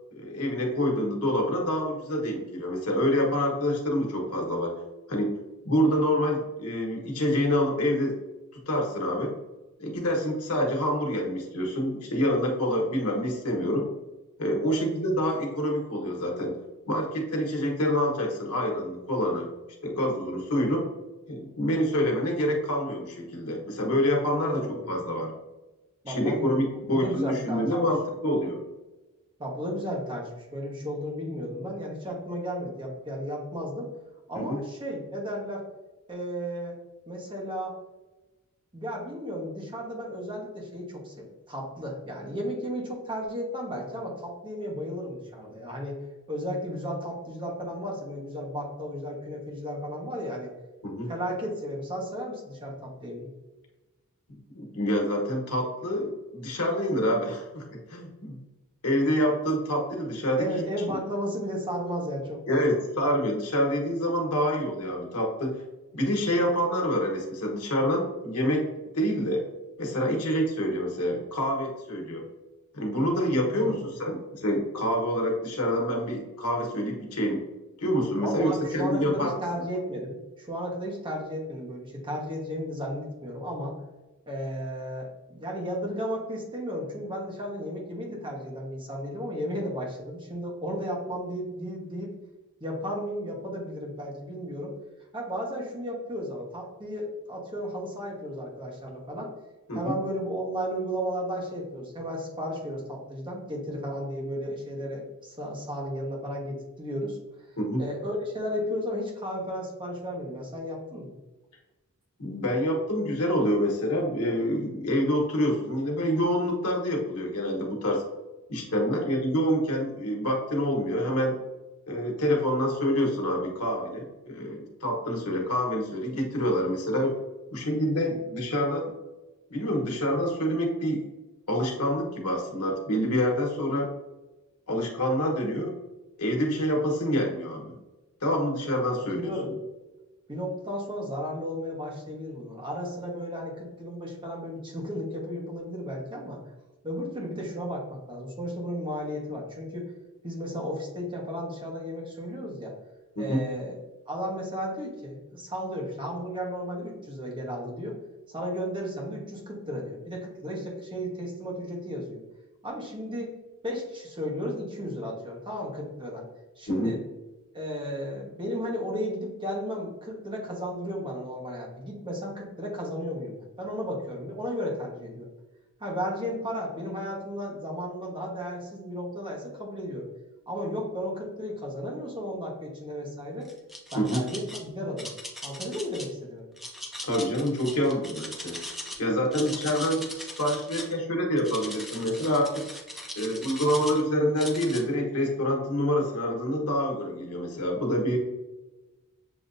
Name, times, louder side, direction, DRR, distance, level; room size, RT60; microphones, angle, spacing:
voice 1, 0.1-4.7 5.1-5.4 5.6-8.1 8.7-9.3 9.8-13.9 14.4-16.5 16.9-19.5 19.8-20.8 21.3-24.6 24.9-25.3 26.1-28.6 34.3-34.6 50.8-51.1 54.5-58.4 58.8-60.5 62.5-65.5 65.9-68.6 68.9-69.4 69.8-72.2 72.7-77.4 77.8-79.4 99.7-99.9 107.6-107.8 112.2-118.0 118.5-121.4 121.9-127.1 127.5-128.9 129.5-131.0 131.5-133.9 134.7-135.7 136.2-137.8 138.2-139.5 153.1-153.4 166.7-166.9 183.9-184.2 187.0-192.6 193.2-198.2, equal, 85° left, 0 dB, 1.2 m, -27 dB
voice 2, 24.3-24.9 26.0-26.5 26.8-27.9 29.4-33.9 34.3-35.6 36.1-36.8 37.1-37.8 38.7-46.0 46.3-50.5 51.1-53.3 60.4-62.8 73.5-73.9 78.2-83.8 84.3-92.1 92.6-94.7 95.1-99.3 99.7-107.2 107.8-111.1 139.1-139.5 140.3-146.4 146.8-149.9 150.2-152.7 153.2-153.7 154.1-158.0 158.3-162.2 162.6-163.3 163.6-166.2 166.6-167.0 167.5-175.3 175.8-180.1 180.5-183.5 183.9-185.1 185.4-186.5, equal, 20° right, -1 dB, 1.1 m, -34 dB
sound 1, 183.4-184.6 185.0-186.1 186.6-189.0 189.2-190.9 191.4-194.0 194.4-194.8, left 1 dB, ahead, 0.6 m, -39 dB
7.0 x 2.9 x 2.6 m, 1.1 s
head